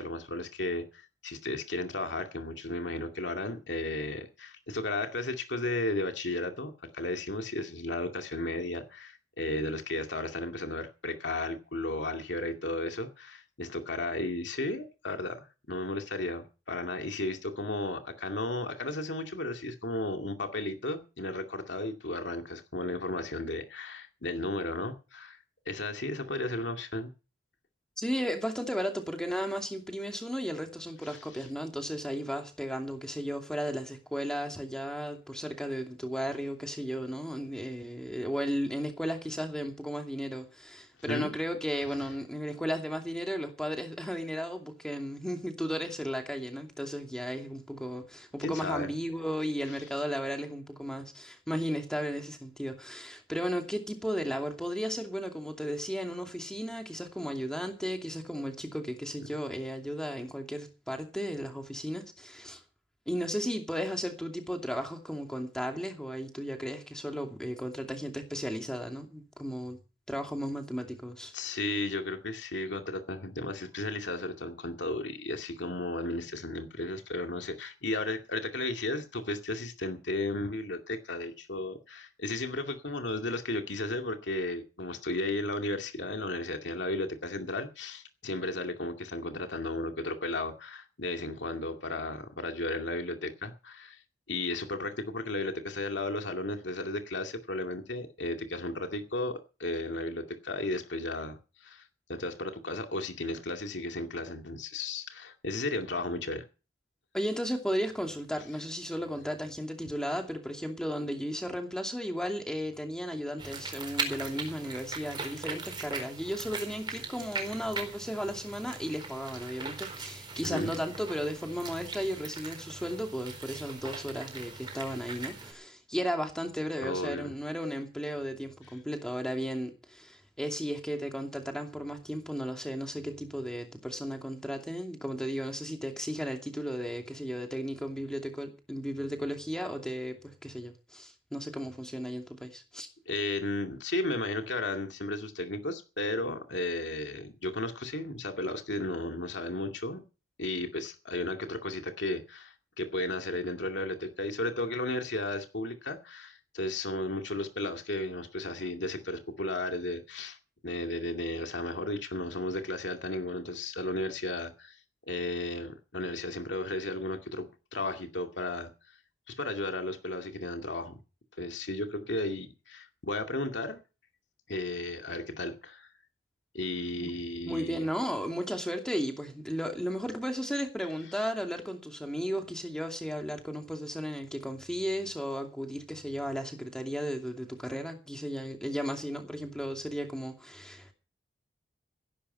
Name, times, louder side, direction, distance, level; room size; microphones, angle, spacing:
voice 1, 0.0-25.4 25.7-27.1 31.0-31.2 41.1-41.3 48.4-48.9 71.3-94.0 94.3-106.4 120.4-120.7 126.8-127.3 143.1-150.0 150.4-160.4 160.6-164.8 165.1-168.7 169.3-171.0 171.4-173.8 174.5-175.9 176.5-177.9, left 2 dB, 80° left, 2.3 m, -34 dB
voice 2, 28.0-62.6 63.1-69.8 70.1-71.3 107.1-142.9 177.0-177.1 177.4-190.9, equal, 5° left, 2.6 m, -35 dB
sound 1, 113.4-125.5, right 4 dB, 25° right, 4.4 m, -40 dB
15.5 x 11.5 x 5.6 m
head